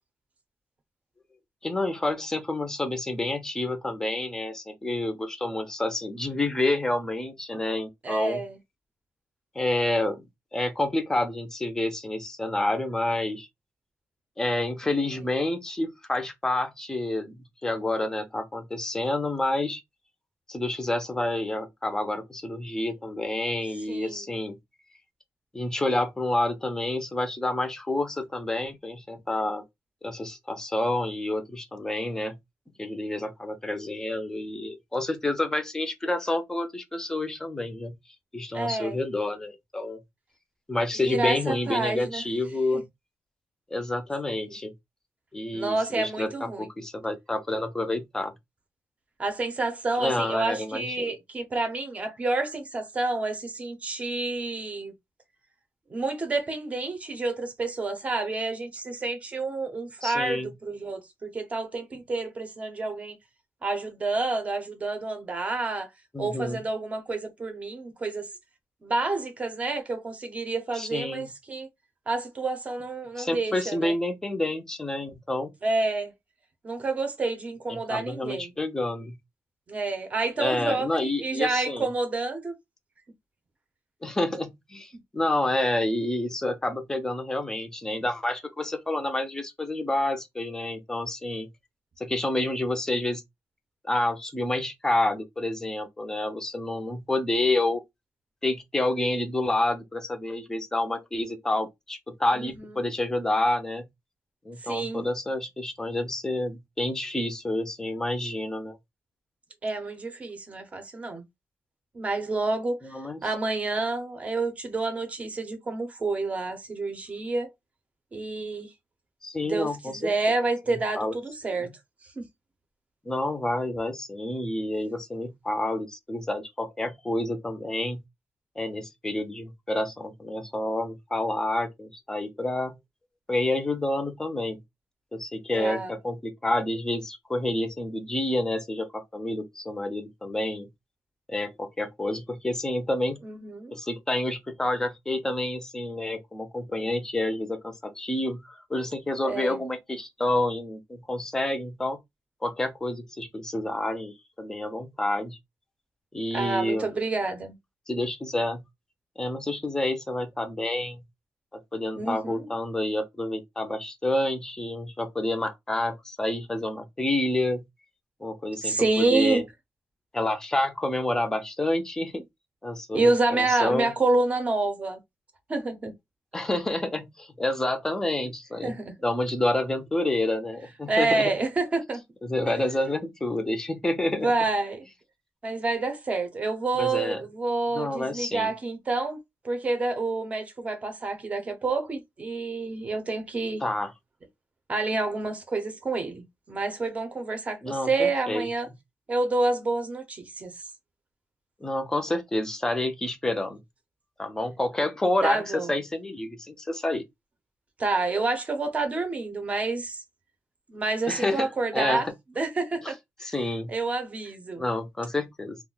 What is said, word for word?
E não, e fala que sempre foi uma pessoa bem, assim, bem ativa também, né? Sempre gostou muito, só assim, de viver realmente, né? Então, É, é, é complicado a gente se ver assim nesse cenário, mas é, infelizmente faz parte do que agora, né, tá acontecendo, mas se Deus quiser, você vai acabar agora com a cirurgia também, e sim. assim, a gente olhar para um lado também, isso vai te dar mais força também para gente tentar essa situação e outros também, né? Que a vida às vezes acaba trazendo e com certeza vai ser inspiração para outras pessoas também, né? Que estão ao seu É, redor, né? Então, por mais que seja virar bem essa ruim, bem página. negativo, exatamente. E se Nossa, é Deus quiser, muito daqui a ruim. pouco você vai estar podendo aproveitar. A sensação, assim, eu É, acho imagino. que que para mim a pior sensação é se sentir muito dependente de outras pessoas, sabe? Aí a gente se sente um, um fardo Sim, para os outros, porque tá o tempo inteiro precisando de alguém ajudando, ajudando a andar, ou fazendo uhum, alguma coisa por mim, coisas básicas, né, que eu conseguiria fazer, sim. mas que a situação não, não Sempre foi deixa, assim bem né? independente, né? Então, É, nunca gostei de e incomodar acaba realmente ninguém. pegando. É, aí tão É, não, jovem e, e e já assim, incomodando. não, é, e isso acaba pegando realmente, né? Ainda mais que o que você falou, ainda mais às vezes coisas básicas, né? Então, assim, essa questão mesmo de você, às vezes, ah, subir uma escada, por exemplo, né? Você não, não poder, ou ter que ter alguém ali do lado para saber, às vezes, dar uma crise e tal, tipo, tá ali para Uhum. poder te ajudar, né? Então, Sim, todas essas questões deve ser bem difícil, assim, imagino, né? é muito difícil, não é fácil não. Mas logo Não, mas amanhã eu te dou a notícia de como foi lá a cirurgia e sim, Deus não, com certeza. quiser vai Você ter me dado fala tudo assim. certo. Não, vai, vai sim. E aí você me fala, se precisar de qualquer coisa também, é, nesse período de recuperação também é só me falar que a gente está aí para para ir ajudando também. Eu sei que é, que é Tá. complicado, e às vezes correria assim do dia, né? Seja com a família, com o seu marido também, é, qualquer coisa, porque assim, também eu Uhum. sei que tá em hospital, já fiquei também assim, né, como acompanhante, e às vezes é cansativo, hoje você tem que resolver É. alguma questão e não, não consegue, então qualquer coisa que vocês precisarem, fica bem à vontade. Ah, E muito obrigada. se Deus quiser, é, mas se Deus quiser aí você vai estar bem, vai podendo estar Uhum. voltando aí a aproveitar bastante, a gente vai poder marcar, sair, fazer uma trilha, uma coisa assim para Sim, poder relaxar, comemorar bastante a sua e usar minha minha recuperação. coluna nova. Exatamente, isso aí. Dá uma de Dora Aventureira, né? É. Fazer várias aventuras. Vai. Mas vai dar certo. Eu Mas é. vou vou Não, vai desligar sim. aqui então, porque da o médico vai passar aqui daqui a pouco e e eu tenho que Tá. alinhar algumas coisas com ele. Mas foi bom conversar com Não, você, amanhã perfeito. eu dou as boas notícias. Não, com certeza. Estarei aqui esperando. Tá bom? Qualquer for Tá horário que você bom. sair, você me liga. Assim que você sair. Tá, eu acho que eu vou estar dormindo, mas mas assim que eu acordar, É, sim. eu aviso. Não, com certeza.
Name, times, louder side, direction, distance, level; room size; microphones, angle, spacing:
voice 1, 1.6-8.4 9.5-10.2 10.5-13.5 14.4-19.8 20.5-24.6 25.5-29.6 30.0-32.4 32.8-37.9 38.3-40.0 40.7-42.9 43.7-44.7 45.3-48.3 50.0-51.1 60.0-60.5 66.1-66.6 70.7-71.3 73.2-75.5 77.7-79.2 80.4-81.9 84.0-91.5 92.0-93.2 93.8-97.8 98.4-103.8 104.4-108.8 112.9-113.3 119.2-120.1 120.7-121.1 123.1-128.0 128.6-132.8 133.3-134.6 135.1-140.7 141.3-143.2 143.7-152.0 152.4-155.4 156.1-156.9 157.9-158.6 159.2-161.0 161.5-167.6 168.2-169.4 170.1-172.2 172.6-173.9 176.3-181.3 182.2-184.3 186.7-187.2 187.7-188.5 193.6-193.9 197.6-198.5 201.6-203.6 204.2-207.0 211.1-211.5 211.7-212.1 213.2-213.7 214.6-215.6, left 1 dB, 10° left, 0.5 m, -29 dB
voice 2, 8.0-8.6 23.9-24.3 38.5-39.0 41.0-42.2 42.7-42.8 44.4-44.5 45.5-46.7 49.2-54.9 55.9-63.2 63.6-65.9 66.2-68.3 68.8-71.7 72.1-73.9 75.6-76.1 76.6-78.5 79.7-82.6 102.3-102.7 104.6-105.1 109.6-111.2 111.9-117.5 118.1-118.7 119.4-121.7 122.2-122.3 135.6-135.9 143.2-143.7 149.2-149.6 156.3-157.6 162.0-162.5 168.6-169.4 172.9-175.0 175.5-175.9 178.6-179.0 180.9-182.0 184.1-184.8 185.4-189.2 189.4-193.6 194.7-198.7 199.1-200.6 205.2-205.7 207.8-210.0 210.7-212.1 212.4-213.3 213.7-214.6, right 3 dB, 25° right, 0.6 m, -28 dB
2.3 x 2.1 x 3.7 m
wide cardioid pair, 180°, 5 cm